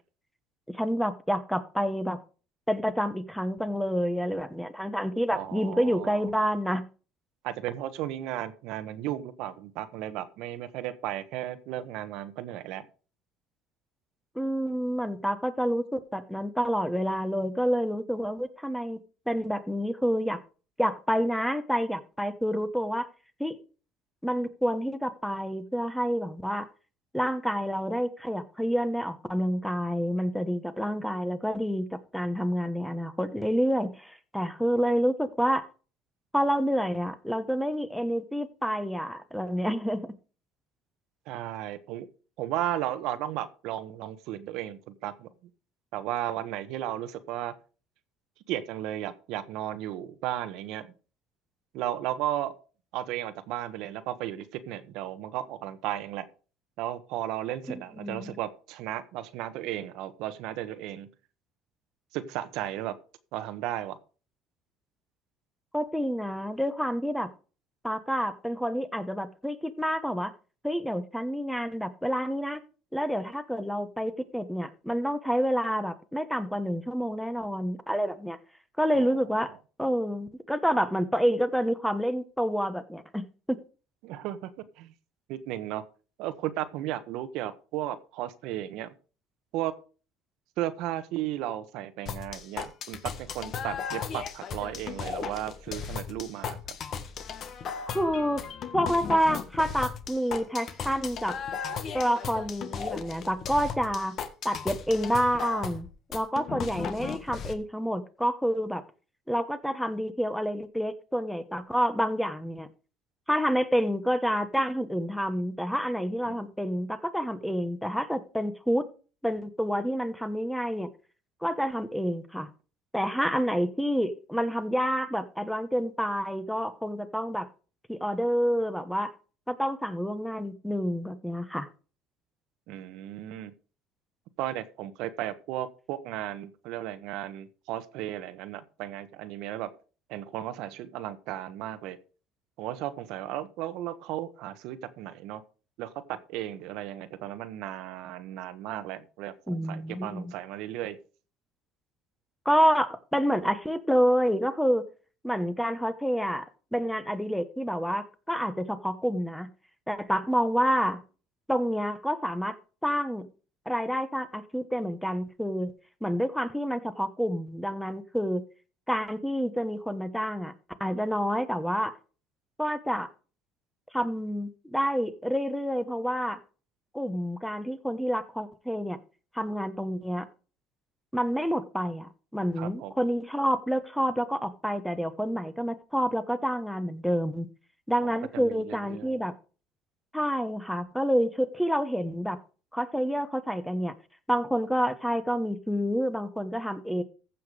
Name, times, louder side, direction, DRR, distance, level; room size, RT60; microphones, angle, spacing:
voice 1, 0.7-2.2 2.7-6.8 14.3-20.4 20.8-23.1 23.4-23.5 24.2-26.7 27.1-35.7 36.3-40.1 57.7-58.3 65.7-67.3 67.8-70.3 70.6-72.6 72.9-78.4 78.8-79.5 79.8-83.6 97.9-98.4 98.7-101.4 101.9-104.2 104.4-105.9 106.1-108.8 109.3-112.7 113.3-118.9 119.2-120.9 121.4-122.5 122.9-127.5 127.9-129.1 129.5-131.7 149.5-150.3 152.4-154.9 155.2-156.5 156.7-159.5 159.9-161.0 161.5-162.5 162.8-163.3 163.7-165.7 166.0-168.4 168.9-170.5 170.8-171.9 172.6-173.1 173.9-176.4 176.9-179.0 179.3-180.3 181.1-187.5 187.9-189.3 190.1-192.4 192.7-193.9 194.3-197.0, equal, ahead, 11 dB, 1.1 m, -28 dB
voice 2, 5.3-6.3 7.4-12.9 41.3-42.1 42.4-45.3 45.9-47.5 48.5-50.9 51.7-52.6 52.9-56.3 56.8-61.1 62.1-62.9 63.3-64.0 78.9-79.2 84.0-84.5 84.8-84.9 85.3-85.8 86.2-88.9 89.5-89.7 90.6-96.8 116.3-116.4 132.7-133.5 134.4-139.7 140.1-142.0 142.6-145.4 145.8-151.0 182.6-182.9 188.3-189.2, right 13 dB, 70° right, 11 dB, 1.2 m, -35 dB
sound 1, 92.1-107.5, left 7 dB, 45° left, 1.6 m, -36 dB
15.0 x 5.9 x 4.9 m, 0.36 s
cardioid pair, 125°, 0 cm